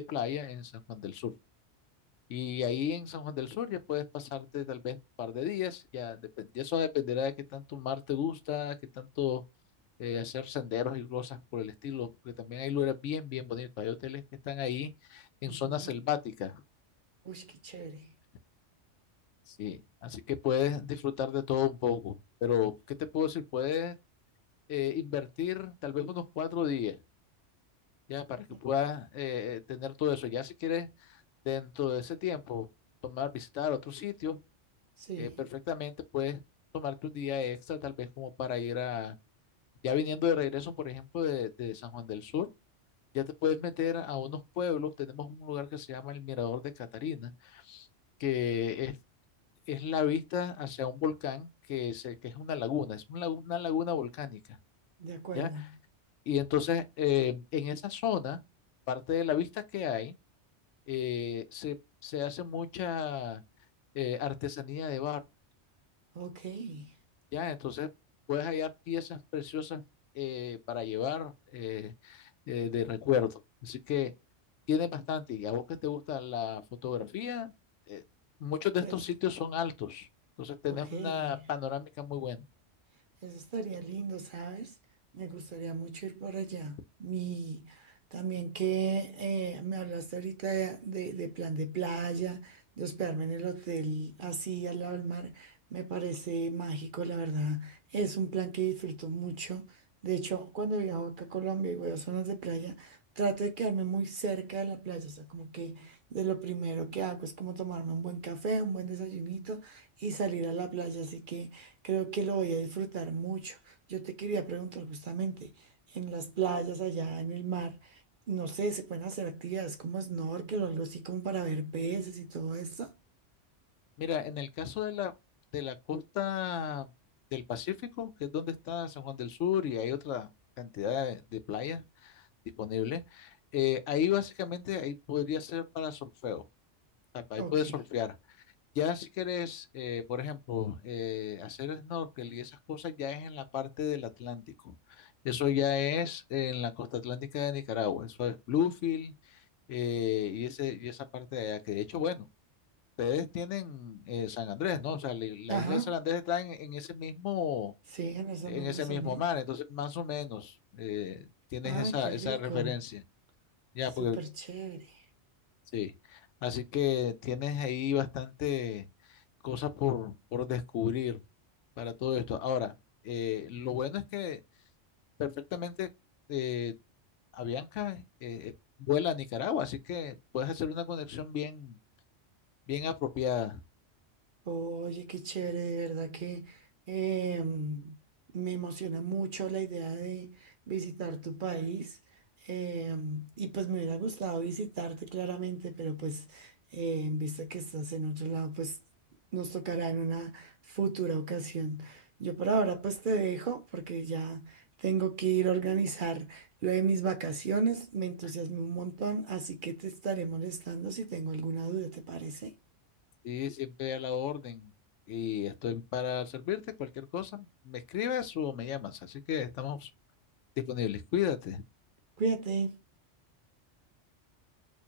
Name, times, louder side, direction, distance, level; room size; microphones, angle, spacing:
voice 1, 0.0-1.3 2.3-9.4 10.0-16.6 19.5-24.0 24.7-27.0 28.1-30.9 31.5-32.7 33.0-34.4 35.2-36.4 36.7-39.2 39.8-42.5 43.1-47.9 48.2-48.9 49.7-54.4 55.3-55.5 56.3-58.4 58.9-60.1 60.9-61.8 62.0-63.4 63.9-65.2 67.3-67.9 68.3-69.8 70.1-74.1 74.7-77.5 77.9-78.0 78.4-80.1 80.4-82.4 124.0-125.1 125.5-126.9 127.3-130.3 130.6-132.2 132.6-136.4 137.1-138.1 138.8-149.1 149.7-152.3 153.0-157.7 158.5-163.0 163.7-164.2 165.7-168.9 169.4-171.2 171.8-172.7 173.0-174.4 175.2-175.9 176.3-176.7 177.3-178.5 178.9-181.8 182.7-183.6 213.2-214.7 215.1-219.9 220.6-221.6, left 9 dB, 80° left, 0.9 m, -33 dB
voice 2, 15.5-16.0 17.3-18.1 35.0-35.4 55.0-55.7 66.2-66.9 78.8-79.0 80.9-81.4 83.2-84.7 85.1-118.0 118.3-122.9 137.4-137.6 155.5-155.9 157.9-159.2 161.6-162.8 164.0-165.0 184.5-188.0 188.3-192.0 192.4-198.8 199.3-212.5 222.2-222.8, right 5 dB, 55° right, 0.6 m, -34 dB
4.4 x 2.5 x 2.8 m
omnidirectional pair, 1.2 m